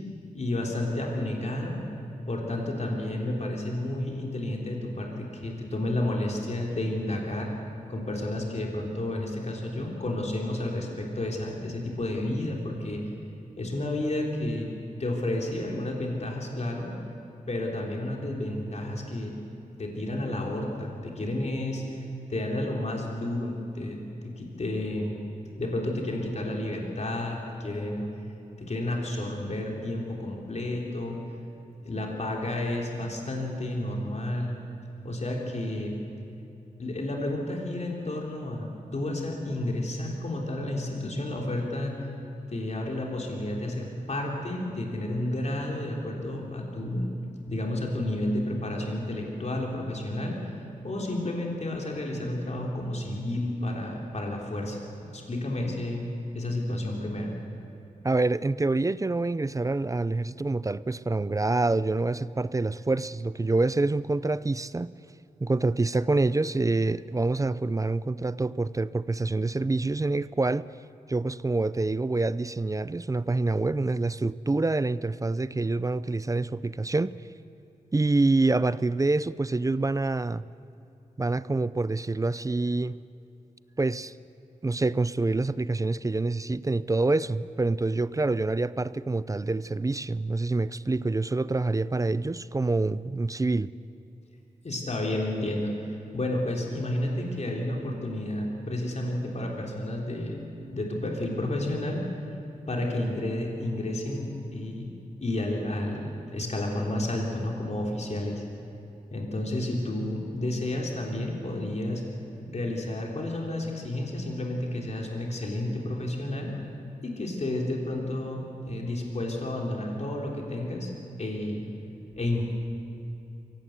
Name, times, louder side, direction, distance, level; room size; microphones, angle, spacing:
voice 1, 0.3-1.8 2.3-7.5 7.9-13.0 13.6-14.7 15.0-16.9 17.5-19.3 19.8-22.0 22.3-25.2 25.6-28.1 28.6-31.2 31.8-34.6 35.0-35.9 36.8-42.0 42.5-47.1 47.5-50.5 50.8-56.1 56.3-57.3 94.6-95.7 96.1-100.4 100.7-102.1 102.7-104.9 105.2-108.4 109.1-112.0 112.5-116.5 117.0-120.9 121.2-121.7 122.2-122.5, left 1 dB, 55° left, 3.6 m, -31 dB
voice 2, 58.0-64.9 65.4-70.7 71.1-77.2 77.9-80.5 81.2-83.0 83.8-84.1 84.6-93.7, right 2 dB, 25° right, 0.5 m, -26 dB
24.0 x 17.0 x 8.2 m
wide cardioid pair, 85°, 14 cm